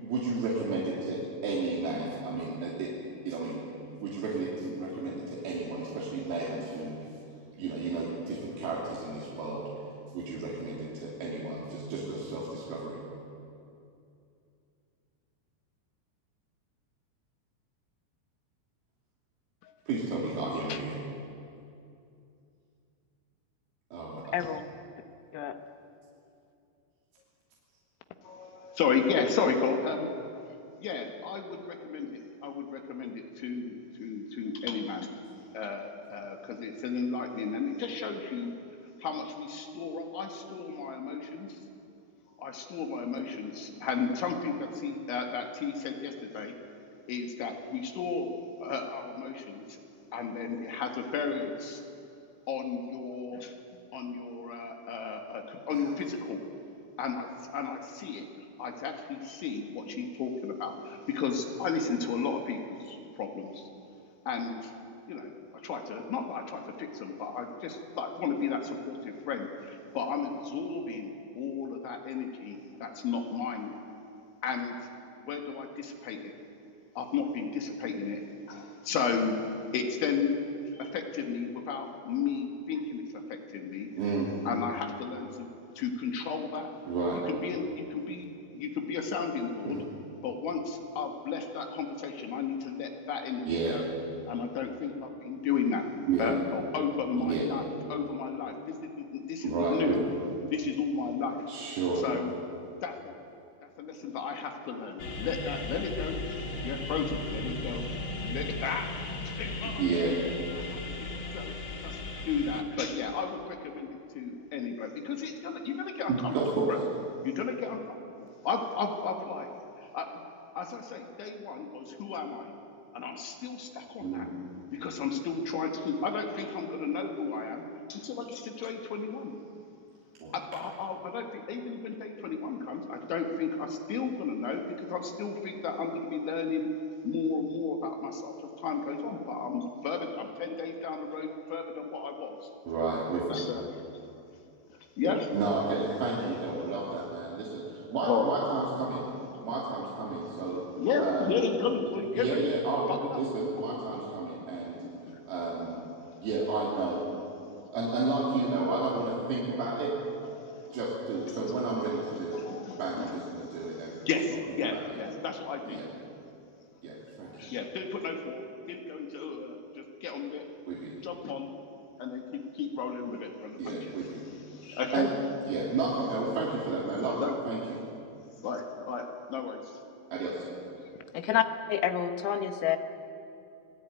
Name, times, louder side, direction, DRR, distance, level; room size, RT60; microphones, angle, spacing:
voice 1, 0.0-2.9 3.3-3.6 4.0-7.0 7.6-9.6 10.1-13.0 19.9-21.0 23.9-24.2 55.7-55.8 84.0-84.3 86.9-87.2 89.7-89.9 93.5-93.8 96.1-96.4 97.1-97.5 99.4-100.1 101.5-102.1 109.8-110.1 116.1-116.7 124.0-124.3 130.2-130.3 142.7-143.4 145.0-149.1 149.4-150.6 151.0-151.3 152.1-154.8 155.3-155.8 156.2-157.0 157.7-159.9 160.7-162.4 162.8-164.0 164.7-165.0 165.7-165.8 166.8-167.5 170.7-170.9 173.6-174.3 174.9-175.1 175.5-177.8 180.1-180.5, right 3 dB, 90° right, -6 dB, 5.9 m, -32 dB
voice 2, 28.2-30.1 30.8-35.1 35.5-38.5 39.0-41.6 42.4-46.5 47.1-48.3 48.6-49.8 50.1-51.8 52.5-56.4 57.0-58.3 58.6-63.7 64.3-64.7 65.1-65.4 65.6-73.7 74.4-74.8 75.2-76.3 77.0-78.2 78.5-80.4 80.7-83.0 83.3-83.9 84.5-85.5 85.8-86.7 87.3-89.8 90.2-93.4 93.7-93.9 94.3-95.9 96.2-100.1 100.5-101.4 102.0-102.3 102.8-103.2 103.8-107.9 108.2-109.8 110.5-111.5 111.8-112.0 112.3-116.3 116.7-116.8 117.2-119.5 119.8-120.1 120.6-122.5 122.9-124.3 124.7-127.6 127.9-129.3 130.3-136.7 137.0-142.4 143.3-143.6 144.7-145.3 148.0-148.3 148.8-148.9 149.3-149.4 150.2-152.6 152.9-153.2 154.8-155.2 157.6-157.7 160.2-160.8 161.2-165.8 167.2-170.4 171.0-171.5 172.0-175.1 177.1-177.4 178.4-179.8, left 5 dB, 70° left, 3 dB, 4.1 m, -34 dB
sound 1, 105.0-112.6, left 2 dB, 45° left, 1.6 m, -37 dB
voice 3, 181.7-182.8, left 11 dB, 90° left, 7 dB, 4.0 m, -28 dB
27.0 x 19.5 x 9.3 m, 2.6 s
omnidirectional pair, 5.8 m